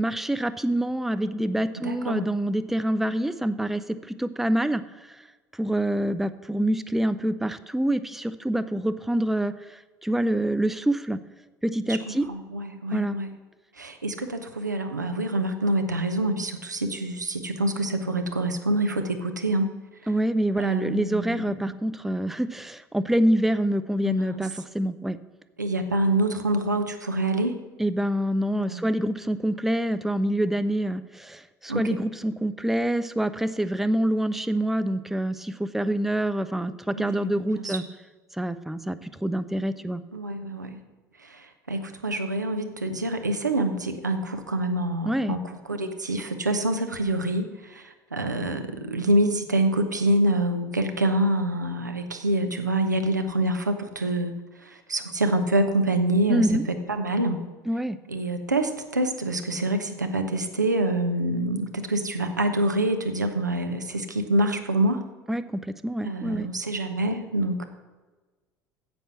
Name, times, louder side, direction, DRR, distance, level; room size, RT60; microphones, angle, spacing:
voice 1, 0.0-5.2 5.6-11.2 11.6-12.3 12.9-13.2 20.1-25.2 27.8-37.8 38.4-40.0 45.1-45.4 56.3-56.6 57.7-58.0 65.3-66.5, right 1 dB, 5° right, 12 dB, 0.5 m, -26 dB
voice 2, 1.8-2.3 12.3-13.3 13.8-19.8 20.6-21.7 24.0-24.5 25.6-27.6 28.5-28.8 31.7-31.8 37.0-37.8 40.1-40.8 41.2-45.4 45.7-54.3 54.6-56.5 56.9-57.4 58.1-65.0 66.0-67.6, right 1 dB, 85° right, 6 dB, 0.7 m, -26 dB
9.5 x 7.9 x 5.7 m, 1.3 s
figure-of-eight pair, 65°, 9 cm